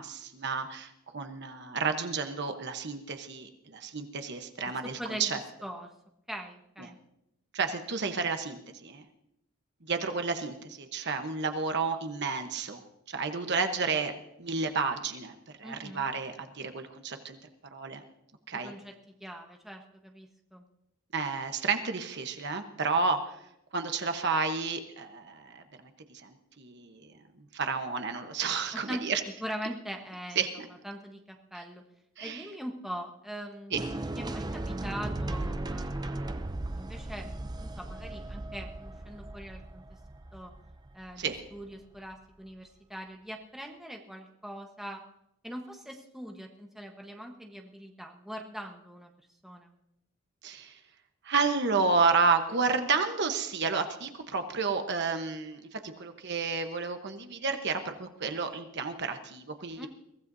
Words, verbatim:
massima con raggiungendo la sintesi la sintesi Il estrema del succo del concetto. discorso, okay, okay. Bene. Cioè se tu sai fare la sintesi, dietro quella sintesi c'è un lavoro immenso, cioè hai dovuto leggere mille pagine per Mh-mh. arrivare a dire quel concetto in tre parole, I okay? concetti chiave, certo, capisco. È estremamente difficile, eh, però quando ce la fai, ehm, veramente ti senti un faraone, non lo so come dirti. Sicuramente è, Sì. insomma, tanto di cappello. E dimmi un po', ehm, ti è Sì. mai capitato, uhm, invece, non so, magari anche uscendo fuori dal contesto, ehm, di Sì. studio scolastico, universitario, di apprendere qualcosa che non fosse studio, attenzione parliamo anche di abilità, guardando una persona? Allora, guardando sì, allora ti dico proprio, ehm, infatti quello che volevo condividerti era proprio quello, il piano operativo, quindi Mh.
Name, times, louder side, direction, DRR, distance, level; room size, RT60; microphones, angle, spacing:
voice 1, 0.0-5.4 7.5-9.0 9.9-12.8 13.1-14.1 14.4-17.4 17.7-18.0 18.5-18.7 21.1-23.4 23.7-25.9 26.2-27.1 27.5-29.2 30.4-30.7 32.2-32.4 33.7-33.8 41.2-41.4 50.4-50.8 51.2-59.9, right 4 dB, 50° right, 6 dB, 1.1 m, -31 dB
voice 2, 4.8-5.9 6.3-7.0 15.6-16.1 18.5-20.7 28.7-29.0 29.4-30.4 30.8-31.8 32.2-33.9 34.1-36.5 36.7-40.0 40.3-40.5 40.9-45.0 45.4-49.1 49.4-49.7 59.8-59.9, equal, ahead, 1 dB, 1.2 m, -42 dB
sound 1, 33.7-41.8, right 2 dB, 20° right, 0.5 m, -37 dB
23.0 x 16.0 x 2.7 m, 0.83 s
head